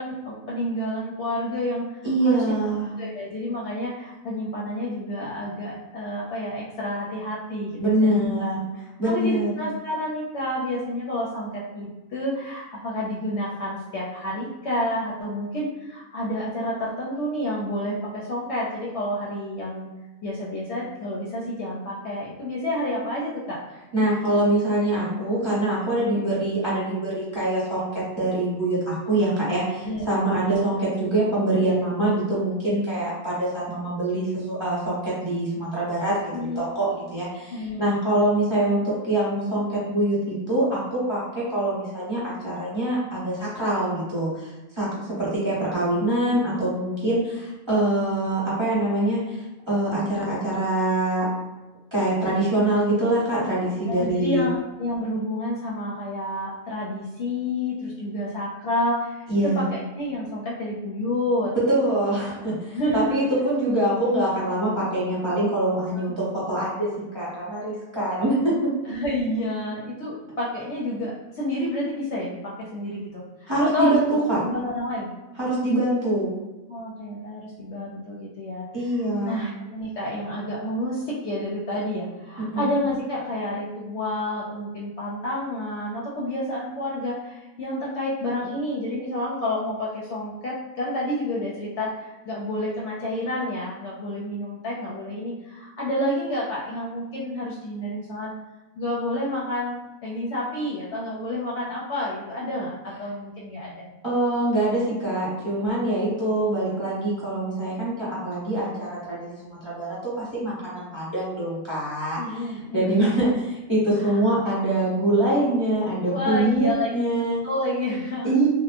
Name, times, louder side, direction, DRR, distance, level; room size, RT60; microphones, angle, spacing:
voice 1, 0.0-1.9 2.2-2.4 3.0-8.6 9.0-19.9 20.2-23.6 29.8-30.6 36.3-36.7 37.5-37.9 53.9-61.5 62.7-63.2 65.9-66.0 68.2-68.4 68.9-74.0 74.4-75.1 76.7-78.7 79.3-98.3 98.8-103.8 105.6-105.9 112.2-113.3 114.0-114.2 116.0-118.3, left 1 dB, 65° left, -5 dB, 0.7 m, -29 dB
voice 2, 2.0-2.9 7.8-8.6 9.0-9.5 23.9-49.4 49.7-51.3 51.9-54.4 59.3-59.7 61.7-66.9 67.1-68.7 73.5-74.4 75.4-76.3 78.7-79.4 82.4-82.7 104.0-112.4 112.7-113.3 113.7-117.4 118.2-118.5, right 1 dB, 25° right, -9 dB, 0.9 m, -24 dB
2.9 x 2.1 x 2.4 m, 1.1 s
omnidirectional pair, 1.4 m